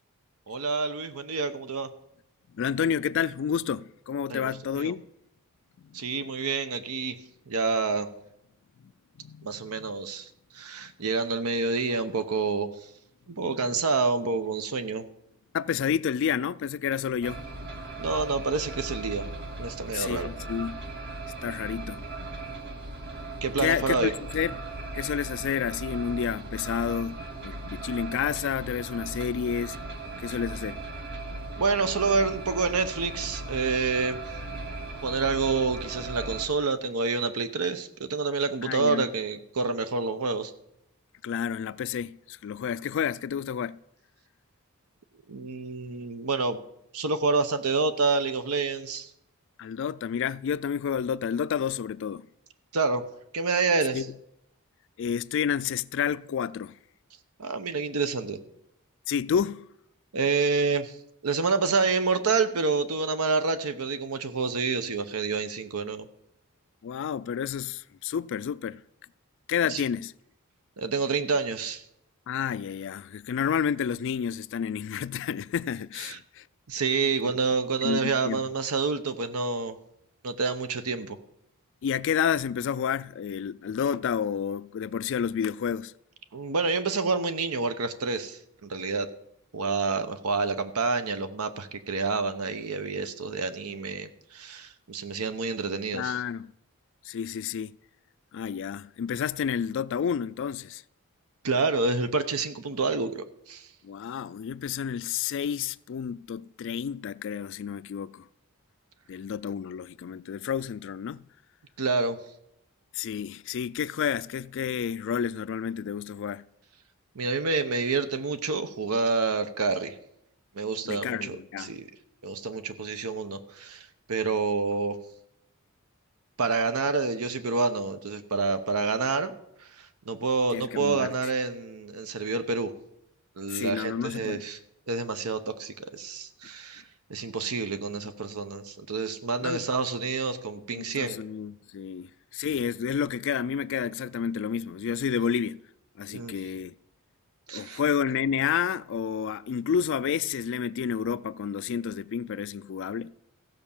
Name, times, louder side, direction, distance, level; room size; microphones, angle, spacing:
voice 1, 0.5-1.9 4.3-4.9 5.9-7.1 7.5-8.1 9.4-12.7 13.3-15.0 18.0-19.2 19.6-20.3 23.4-24.1 31.5-34.2 35.0-40.5 45.3-46.6 46.9-49.1 52.7-53.0 53.3-54.0 57.4-58.4 60.1-60.9 61.2-66.1 69.7-69.8 70.8-71.8 76.0-76.2 76.7-79.8 80.2-81.2 86.3-89.1 89.5-96.2 101.4-103.7 111.8-112.2 117.1-119.9 120.5-121.9 122.2-125.0 126.4-129.3 129.8-132.7 133.4-134.6 134.9-136.8 137.1-141.2 146.1-146.3 147.5-147.8, right 4 dB, 80° right, 0.9 m, -28 dB
voice 2, 2.5-5.0 5.8-6.0 9.2-9.9 13.6-13.8 15.5-17.4 19.9-20.8 21.4-22.0 23.6-24.5 24.9-29.8 30.2-30.8 38.6-39.1 41.2-43.8 49.6-52.3 53.9-54.1 55.0-56.8 59.1-59.7 66.8-68.8 69.5-70.1 72.3-76.5 77.8-78.4 81.8-85.9 95.9-96.5 97.0-97.7 98.3-100.8 103.8-108.3 109.1-111.2 112.9-116.4 120.8-121.7 130.5-131.1 133.5-134.5 139.4-139.7 140.7-145.6 146.0-146.7 147.5-153.1, left 7 dB, 55° left, 0.3 m, -30 dB
sound 1, 17.2-36.5, right 2 dB, 50° right, 1.3 m, -38 dB
15.0 x 5.3 x 7.1 m
head